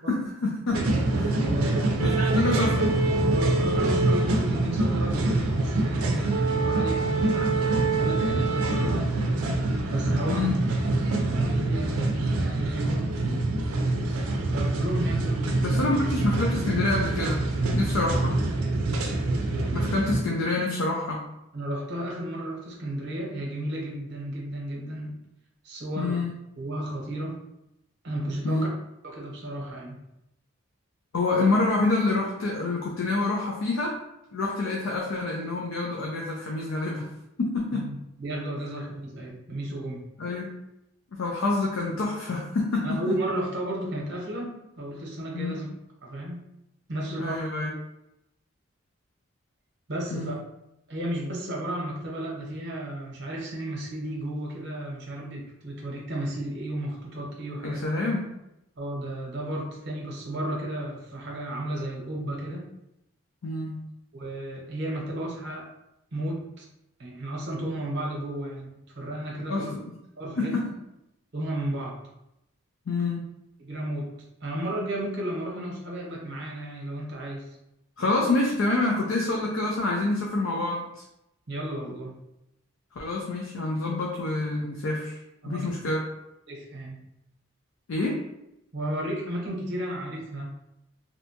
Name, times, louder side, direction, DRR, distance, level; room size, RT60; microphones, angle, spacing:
voice 1, 0.1-0.9 1.2-1.4 2.0-2.9 10.3-10.6 15.6-18.4 19.7-21.3 26.0-26.3 28.4-28.7 31.1-34.0 34.3-37.1 37.4-37.9 40.2-40.5 41.1-43.0 45.3-45.6 47.2-47.7 50.1-50.4 57.6-58.4 63.4-63.9 69.5-69.8 70.4-70.7 72.9-73.3 78.0-81.0 83.0-86.0 87.9-88.3, left 2 dB, 65° left, -1 dB, 0.4 m, -27 dB
sound 1, 0.7-20.2, right 2 dB, 90° right, 0.4 m, -25 dB
voice 2, 1.4-2.0 2.3-2.5 3.3-9.1 9.9-10.5 11.2-13.1 14.5-15.7 18.1-18.2 21.5-25.2 25.6-26.2 26.6-27.4 28.0-28.7 29.0-30.0 37.7-40.1 42.8-45.7 46.0-46.4 46.9-47.4 49.9-50.4 50.9-57.8 58.8-62.7 64.1-65.7 66.1-66.7 67.0-69.7 70.2-70.5 71.3-72.0 73.6-77.6 81.5-82.2 83.9-84.0 85.4-85.7 86.5-87.0 88.7-90.5, right 1 dB, 55° right, -3 dB, 0.8 m, -33 dB
2.7 x 2.1 x 2.8 m, 0.85 s
head